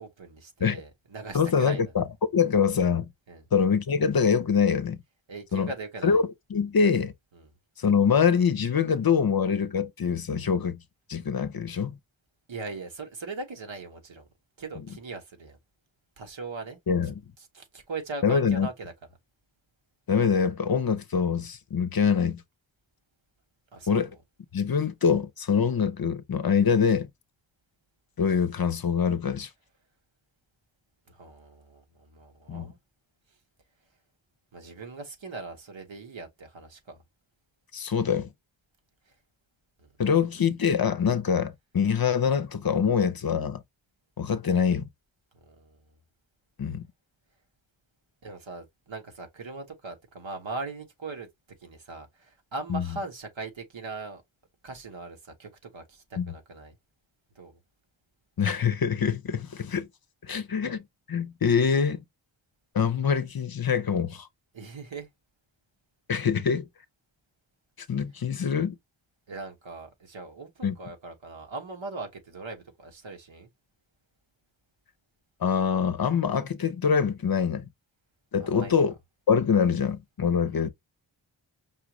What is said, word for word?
オープンにして流しそのさ、たくないの。なんかさ、音楽のさ、うん。その向き合い方が良くないよね。え、その、生き方良くない。それを聞いて、うん。その周りに自分がどう思われるかっていうさ、評価軸なわけでしょ。いやいや、それ、それだけじゃないよ、もちろん。けど気にはするやん。多少はね、いや、きき聞こえちゃう環境なダメだな。わけだから。ダメだよ。やっぱ音楽と向き合わないと。あ、俺、そ自分とその音楽の間でどういう感想があるかでしょ。う。あーまあ、うん、まあ自分が好きならそれでいいやって話か。そうだよ。それを聞いて、あ、なんかミーハーだなとか思うやつは分かってないよ。うん。うん。でもさ、なんかさ、車とかってか、まあ周りに聞こえる時にさ、あんまうん。反社会的な歌詞のあるさ、曲とか聞きたくなくない？どええ、あんまり気にしないかも。う？えええ、そんな気にする？え、なんか、じゃあオープンカーうん。やからかな。あんま窓開けてドライブとかしたりしん？ああ、あんま開けてドライブってないね。だってあ、ないか。音悪くなるじゃん。窓開ける。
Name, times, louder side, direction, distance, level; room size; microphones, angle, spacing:
voice 1, 0.0-1.9 3.3-3.5 5.3-6.2 7.3-7.5 12.5-14.3 14.6-15.6 16.2-16.8 17.5-18.9 23.7-24.1 31.1-32.8 33.3-33.4 34.5-37.0 39.1-39.2 39.8-39.9 45.4-45.9 48.2-51.3 51.6-54.2 54.6-56.8 57.3-57.6 64.5-65.1 69.3-73.5 78.4-78.7 80.4-80.6, right 3 dB, 70° right, 1.3 m, -40 dB
voice 2, 1.3-3.1 3.5-5.0 5.5-5.7 6.0-7.1 7.8-10.8 11.1-11.9 16.9-17.1 18.2-18.7 20.1-22.4 23.9-24.1 24.5-27.1 28.2-29.5 32.5-32.7 37.7-38.3 40.0-43.6 44.2-44.9 46.6-46.8 52.7-52.8 56.2-56.3 58.4-59.9 60.2-62.0 62.7-64.3 66.1-66.7 67.9-68.8 70.6-70.7 75.4-77.6 78.3-78.9 79.3-80.7, left 6 dB, 50° left, 0.6 m, -24 dB
5.5 x 2.5 x 3.0 m
cardioid pair, 50°, 47 cm